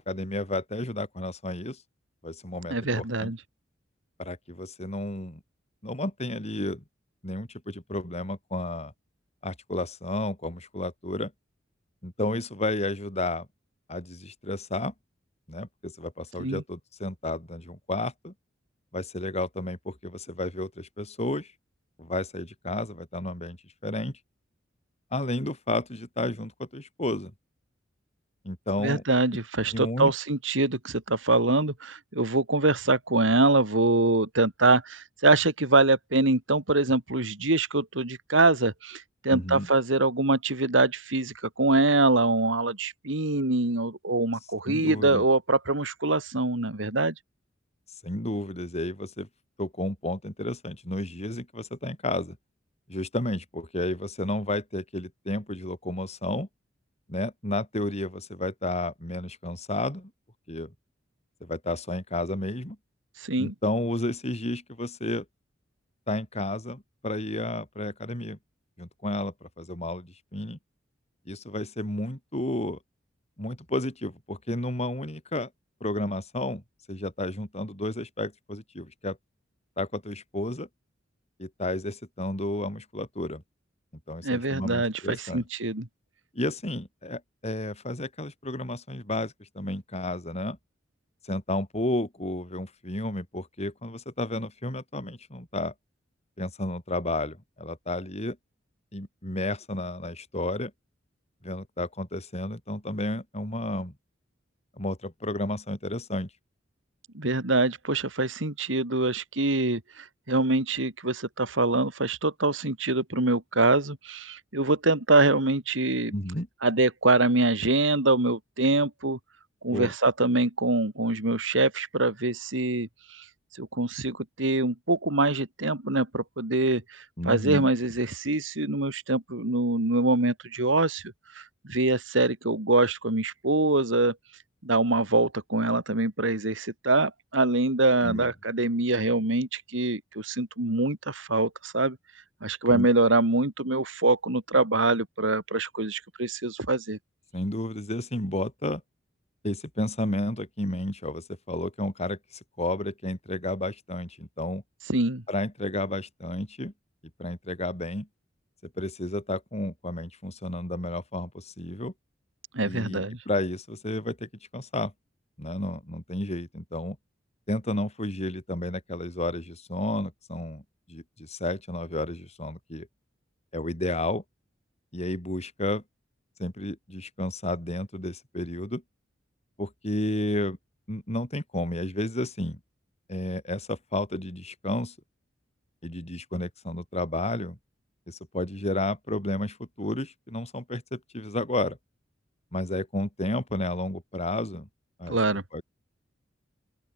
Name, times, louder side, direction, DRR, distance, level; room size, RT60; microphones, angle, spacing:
voice 1, 0.0-1.8 2.2-3.3 4.2-5.4 5.8-6.8 7.2-8.9 9.4-11.3 12.0-13.5 13.9-14.9 15.5-18.3 18.9-21.5 22.0-23.6 23.8-24.1 25.1-27.3 28.4-29.0 29.7-30.1 39.3-39.7 44.7-45.2 48.0-49.3 49.6-52.4 52.9-56.5 57.1-60.1 60.5-60.7 61.4-62.8 63.4-65.2 66.1-68.4 68.8-70.6 71.3-72.8 73.4-75.5 75.8-76.6 76.9-79.2 79.8-80.7 81.4-83.4 84.1-85.4 86.3-90.6 91.3-95.7 96.4-98.4 98.9-100.7 101.4-103.9 104.8-106.3 116.1-116.5 119.7-119.9 127.2-127.7 138.0-138.3 142.7-142.9 147.3-148.8 149.4-152.2 152.6-154.6 155.3-156.7 157.2-158.1 158.8-161.9 162.6-164.9 165.4-167.0 167.5-170.6 170.9-172.9 173.5-174.2 174.9-175.8 176.4-178.8 179.6-180.6 180.9-182.6 183.1-184.9 185.8-187.6 188.1-191.8 192.5-194.7 195.0-195.2 195.5-195.6, left 1 dB, 35° left, 6.3 m, -32 dB
voice 2, 2.7-3.4 16.4-16.6 28.8-47.1 63.2-63.5 84.2-85.9 107.1-116.1 116.6-119.2 119.6-123.2 123.6-131.0 131.3-134.1 134.6-142.0 142.4-147.0 154.9-155.2 162.5-163.2 195.1-195.4, right 2 dB, 90° right, 3.2 m, -24 dB
open air
head